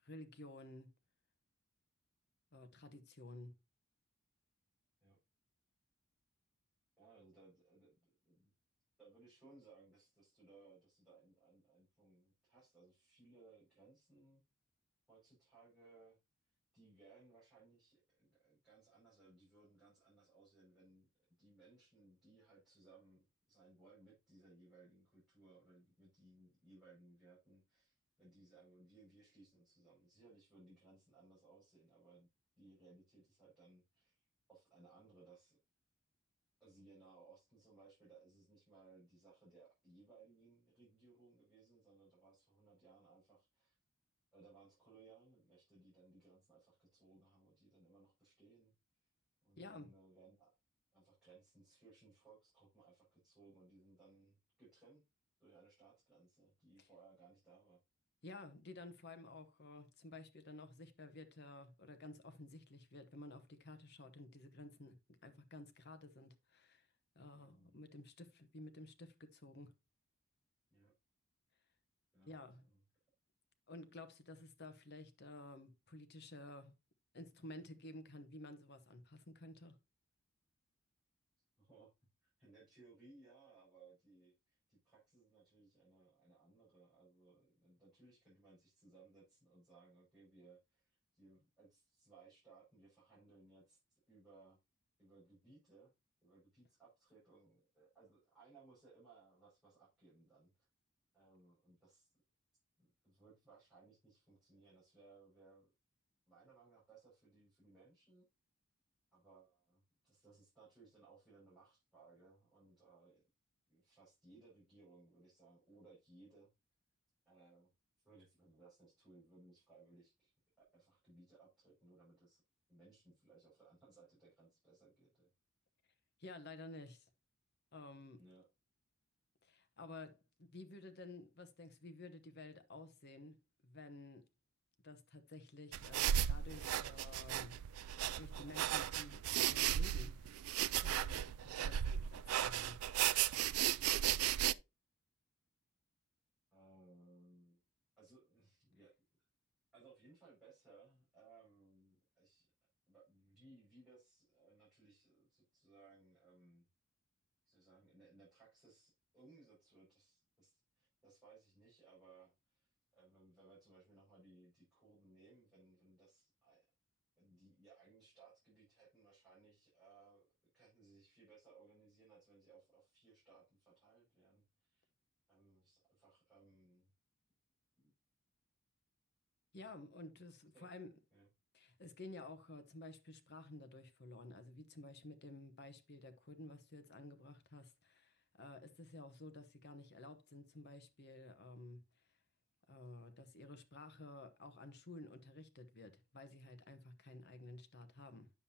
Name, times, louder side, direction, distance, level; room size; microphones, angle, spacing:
voice 1, 0.0-0.9 2.5-3.5 49.6-49.9 56.8-56.9 58.2-65.0 65.2-66.9 67.2-69.7 72.3-72.7 73.7-76.7 77.1-79.8 126.2-127.1 127.7-128.2 129.4-134.3 134.8-137.6 138.0-140.5 140.8-142.8 179.5-180.9 181.5-191.8 192.7-198.3, left 2 dB, 50° left, 1.0 m, -53 dB
voice 2, 7.0-8.5 9.0-14.4 15.1-16.2 16.7-21.1 21.4-32.3 32.6-34.2 34.5-35.6 36.6-43.7 44.3-48.7 49.4-50.5 50.9-55.0 55.4-57.8 67.3-67.8 70.7-70.9 72.1-72.8 81.6-81.9 82.2-94.6 95.0-95.9 96.2-100.5 101.1-102.1 102.8-105.7 106.3-108.3 109.1-113.2 113.7-116.5 117.3-117.7 118.0-120.3 120.7-122.4 122.7-125.3 128.2-128.4 146.5-147.6 148.0-148.9 149.7-152.5 152.9-156.7 157.4-162.7 162.9-166.6 167.2-170.3 170.5-174.9 175.3-176.9 177.8-177.9 179.6-179.7 180.5-180.7 181.1-181.3, right 3 dB, ahead, 5.6 m, -65 dB
sound 1, 135.7-144.5, right 11 dB, 90° right, 0.3 m, -36 dB
9.2 x 7.1 x 2.8 m
head